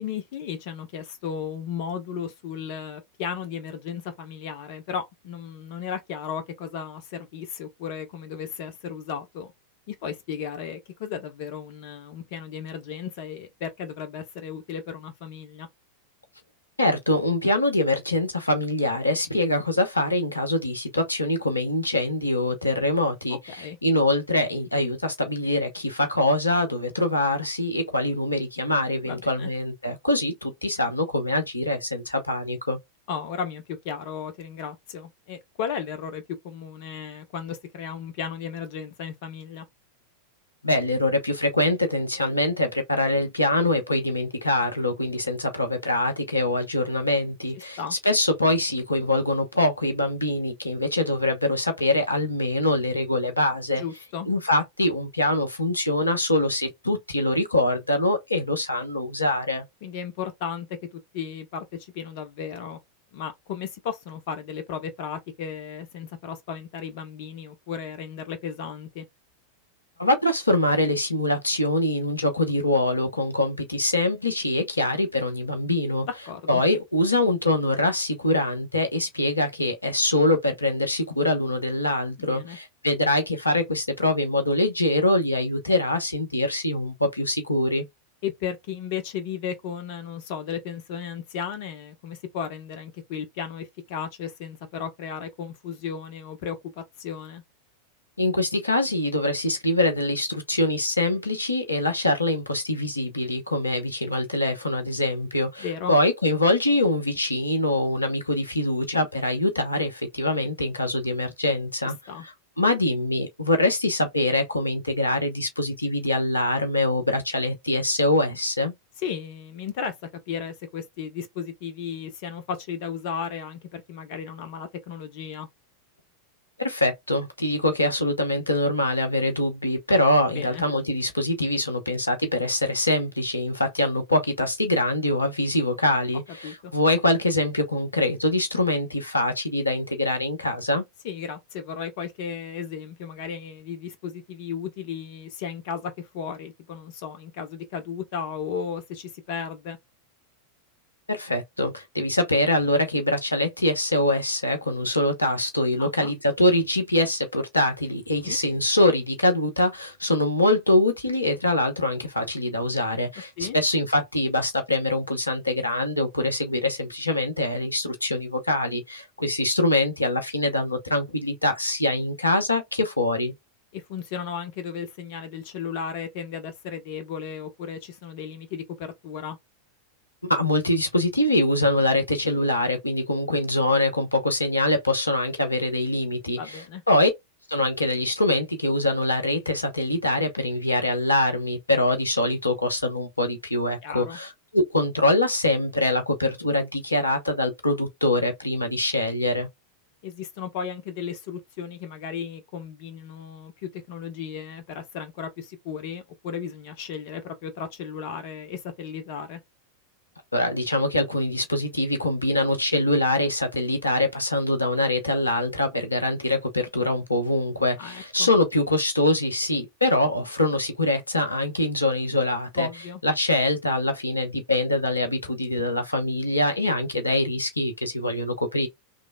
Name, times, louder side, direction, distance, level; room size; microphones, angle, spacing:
voice 1, 0.0-9.5 9.9-15.7 23.5-23.8 29.0-29.5 33.1-39.6 47.6-48.0 53.8-54.3 59.8-60.7 60.9-62.8 63.1-69.1 76.0-76.6 82.2-82.6 88.2-97.4 105.6-105.9 112.1-112.3 119.0-125.5 130.3-130.6 136.4-136.7 141.0-149.8 155.8-156.1 158.2-158.4 163.4-163.6 173.7-179.4 186.4-186.8 193.8-194.2 200.0-209.4 217.8-218.3 222.6-223.0, left 7 dB, 50° left, 0.6 m, -34 dB
voice 2, 16.8-32.8 40.6-53.8 54.3-59.6 70.0-76.1 76.5-87.8 98.2-111.9 112.2-112.3 112.6-118.7 126.6-140.8 151.1-173.3 180.2-186.6 186.9-187.1 187.5-199.5 210.3-222.7 223.0-228.7, left 1 dB, 80° left, 0.8 m, -24 dB
3.7 x 3.1 x 2.2 m
figure-of-eight pair, 90°, 0 cm